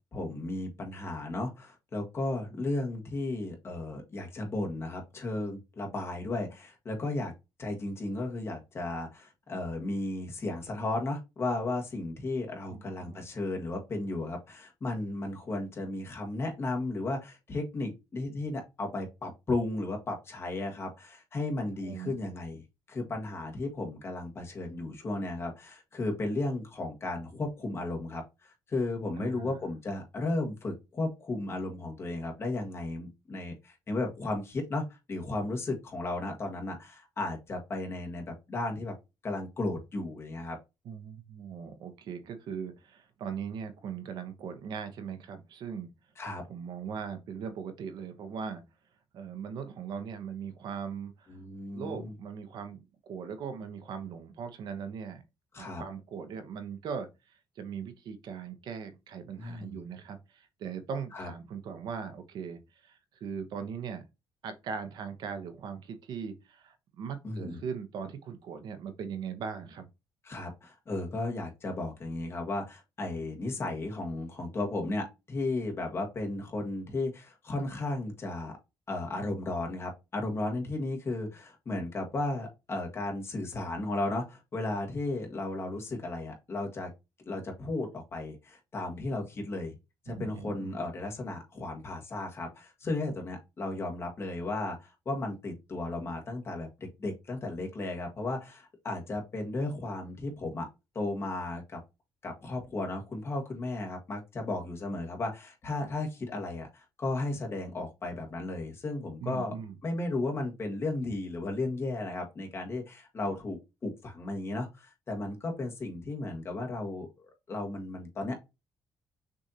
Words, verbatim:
ผมมีปัญหาเนาะแล้วก็เรื่องที่เอ่ออยากจะบ่นนะครับเชิงระบายด้วยแล้วก็อยากใจจริงๆก็คืออยากจะเอ่อมีเสียงสะท้อนเนาะว่าว่าสิ่งที่เรากำลังเผชิญหรือว่าเป็นอยู่อะครับมันมันควรจะมีคำแนะนำหรือว่าเทคนิคที่ที่นเอาไปปรับปรุงหรือว่าปรับใช้อะครับให้มันดีอืมขึ้นยังไงคือปัญหาที่ผมกำลังเผชิญอยู่ช่วงเนี้ยครับคือเป็นเรื่องของการควบคุมอารมณ์ครับ คือผมไม่รู้ว่าผมจะเริ่มฝึกควบคุมอารมณ์ของตัวเองครับได้ยังไงในในแบบความคิดเนาะหรือความรู้สึกของเราณตอนนั้นน่ะอาจจะไปในในแบบด้านที่แบบกำลังโกรธอยู่อย่างเงี้ยครับอ๋อโอเคก็คือตอนนี้เนี่ยคุณกำลังโกรธง่ายใช่ไหมครับซึ่งครับผมมองว่าเป็นเรื่องปกติเลยเพราะว่าเอ่อมนุษย์ของเราเนี่ยมันมีความอืโลภมมันมีความโกรธแล้วก็มันมีความหลงเพราะฉะนั้นแล้วเนี่ยคอ่าความรับโกรธเนี่ยมันก็จะมีวิธีการแก้ไขปัญหาอืมอยู่นะครับแต่ต้องถามครับคุณก่อนว่าโอเคคือตอนนี้เนี่ยอาการทางกายหรือความคิดที่มักอืม เกิดขึ้นตอนที่คุณโกรธเนี่ยมันเป็นยังไงบ้างอะครับ ครับเออก็อยากจะบอกอย่างงี้ครับว่าไอ้นิสัยของของตัวผมเนี่ยที่แบบว่าเป็นคนที่ค่อนข้างจะเอ่ออารมณ์ร้อนครับอารมณ์ร้อนในที่นี้คือเหมือนกับว่าเอ่อการสื่อสารของเราเนาะเวลาที่เราเรารู้สึกอะไรอะเราจะเราจะพูดออกไปตามที่เราคิดเลยจะเป็นคนเอ่อในลักษณะขวานผ่าซากครับซึ่งไอ้ตรงเนี้ยเรายอมรับเลยว่าว่ามันติดตัวเรามาตั้งแต่แบบเด็กๆตั้งแต่เล็กเลยครับเพราะว่า อาจจะเป็นด้วยความที่ผมอะโตมากับกับครอบครัวเนาะคุณพ่อคุณแม่อะครับมักจะบอกอยู่เสมอครับว่าถ้าถ้าคิดอะไรอะก็ให้แสดงออกไปแบบนั้นเลยซึ่งผมอืก็มไม่ไม่รู้ว่ามันเป็นเรื่องดีหรือว่าเรื่องแย่นะครับในการที่เราถูกปลูกฝังมาอย่างงี้เนาะแต่มันก็เป็นสิ่งที่เหมือนกับว่าเราเรามันมันตอนเนี้ย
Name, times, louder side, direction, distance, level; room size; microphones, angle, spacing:
voice 1, 0.1-7.3 7.6-22.6 22.9-34.8 35.1-38.9 39.2-40.6 46.2-46.4 51.3-52.1 55.5-55.8 59.4-59.8 61.1-61.3 67.2-67.6 70.2-78.5 78.9-86.9 87.2-89.8 90.0-100.7 100.9-101.8 102.2-109.5 109.8-117.1 117.5-118.4, left 2 dB, 35° left, 1.4 m, -34 dB
voice 2, 12.7-13.3 21.8-22.2 29.2-29.6 40.8-45.9 46.5-48.6 49.1-51.4 51.7-55.2 55.6-57.1 57.6-64.0 64.4-69.9 90.1-90.9 109.2-109.8, right 6 dB, 65° right, 0.9 m, -39 dB
6.2 x 2.6 x 2.7 m
cardioid pair, 130°, 8 cm